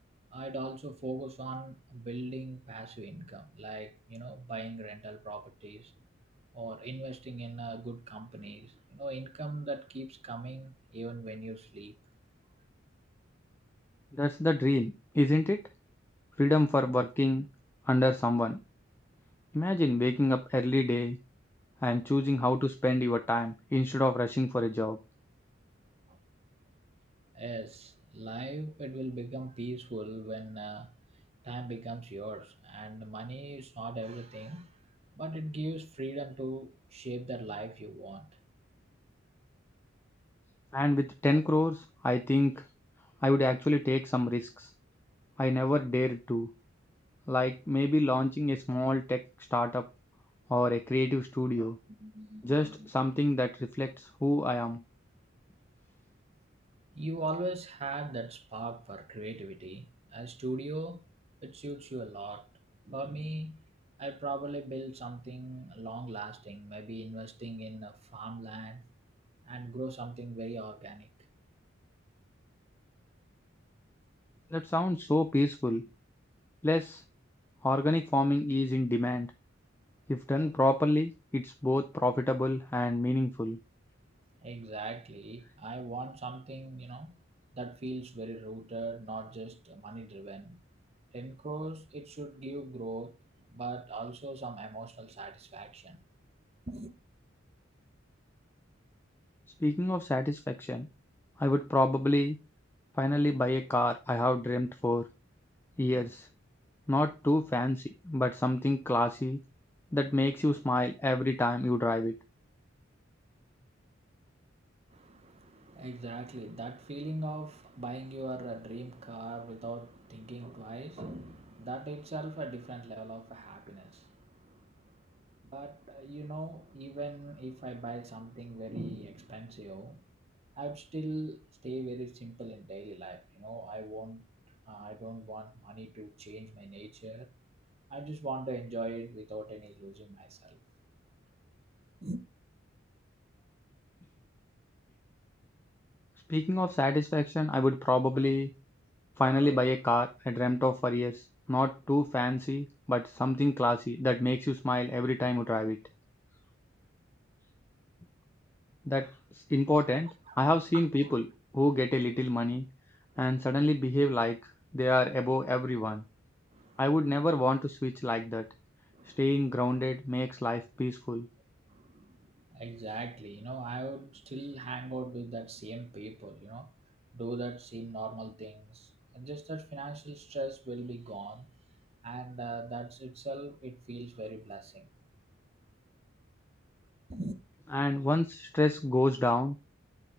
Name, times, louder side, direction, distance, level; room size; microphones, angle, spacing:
voice 1, 0.3-5.9 6.5-12.0 26.1-26.2 27.3-30.9 31.4-34.8 35.2-38.4 52.0-52.9 56.9-61.0 61.4-62.5 62.9-63.6 64.0-68.8 69.4-71.1 84.4-87.2 87.5-90.6 91.1-93.1 93.5-96.0 96.7-96.9 114.9-130.1 130.6-137.3 137.9-140.6 142.0-142.2 159.9-160.4 161.0-161.2 163.1-163.5 166.5-166.8 168.9-169.4 171.1-171.2 171.7-176.7 177.1-181.5 182.0-184.9 187.1-187.4, right 2 dB, 35° right, 0.8 m, -40 dB
voice 2, 14.1-15.6 16.4-17.5 17.9-18.6 19.5-21.2 21.8-25.0 40.7-42.6 43.2-44.7 45.4-46.5 47.3-49.2 49.5-49.9 50.5-51.8 52.4-54.8 74.5-75.9 76.6-77.0 77.6-79.3 80.1-83.6 99.6-100.9 101.4-102.4 102.9-105.1 105.8-106.3 106.9-109.4 109.9-112.1 146.3-148.5 149.2-155.8 158.9-160.1 160.4-161.2 161.5-162.6 163.2-166.0 166.8-168.5 169.2-171.3 187.7-189.6, left 1 dB, 10° left, 0.4 m, -28 dB
9.7 x 4.4 x 3.8 m
head